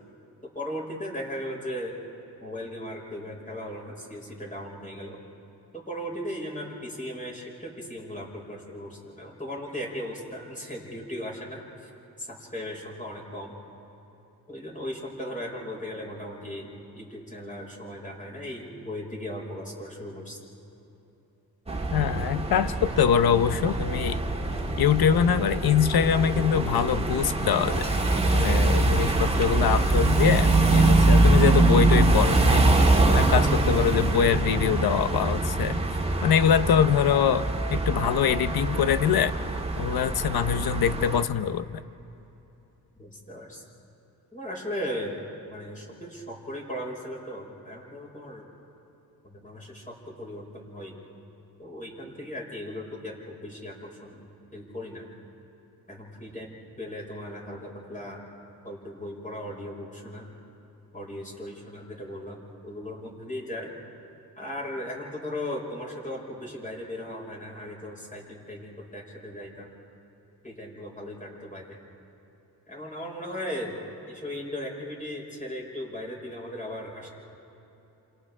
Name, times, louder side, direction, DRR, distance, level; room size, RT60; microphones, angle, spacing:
voice 1, 0.4-2.0 2.4-5.2 5.7-11.9 12.2-13.5 14.5-20.4 28.3-28.6 43.0-43.6 44.3-45.1 45.5-48.4 49.2-51.0 51.6-54.2 54.5-55.1 55.9-58.2 58.6-60.3 60.9-63.8 64.4-69.7 70.4-71.8 72.7-73.8 74.1-77.1, left 1 dB, 20° left, -2 dB, 5.7 m, -37 dB
sound 1, 21.7-41.2, right 2 dB, 15° right, 1.9 m, -23 dB
voice 2, 21.9-24.2 24.8-27.9 28.3-32.8 33.1-35.8 36.2-39.3 39.8-41.7, left 8 dB, 70° left, 13 dB, 0.9 m, -24 dB
29.0 x 28.0 x 3.7 m, 3.0 s
cardioid pair, 95°, 38 cm